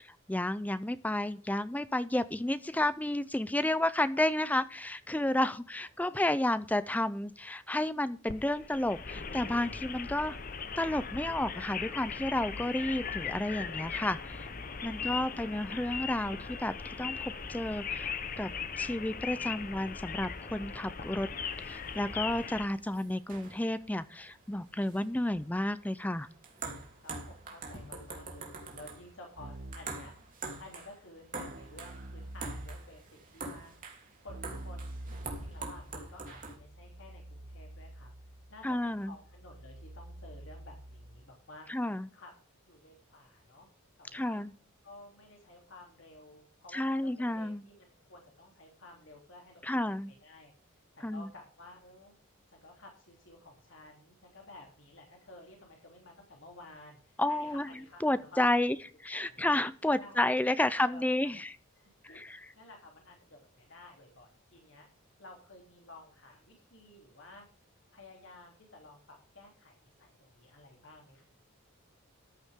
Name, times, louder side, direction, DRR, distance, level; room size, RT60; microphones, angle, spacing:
voice 1, 0.0-10.4 10.8-14.5 14.8-18.5 18.8-21.3 21.7-26.3 38.6-39.1 41.7-42.1 44.1-44.5 46.7-47.6 49.6-50.1 51.0-51.3 57.2-57.7 58.0-58.8 59.0-61.6 62.0-62.5, left 1 dB, 5° left, 14 dB, 0.4 m, -31 dB
sound 1, 8.3-22.7, left 6 dB, 40° left, 0.9 m, -39 dB
voice 2, 15.0-15.4 26.7-30.3 30.6-33.1 33.3-33.9 34.2-38.1 38.5-41.8 42.1-42.3 42.6-43.7 44.0-44.4 44.8-50.5 51.0-52.1 52.5-58.5 59.1-59.5 59.9-60.3 60.8-61.4 61.8-64.9 65.2-67.4 67.9-71.2, left 2 dB, 60° left, 1 dB, 3.1 m, -54 dB
sound 2, 21.4-36.5, right 3 dB, 40° right, 3.1 m, -45 dB
Keyboard (musical), 29.4-30.0 31.5-33.0 34.3-41.3, right 1 dB, 55° right, 0.8 m, -47 dB
14.0 x 10.0 x 3.6 m, 0.40 s
head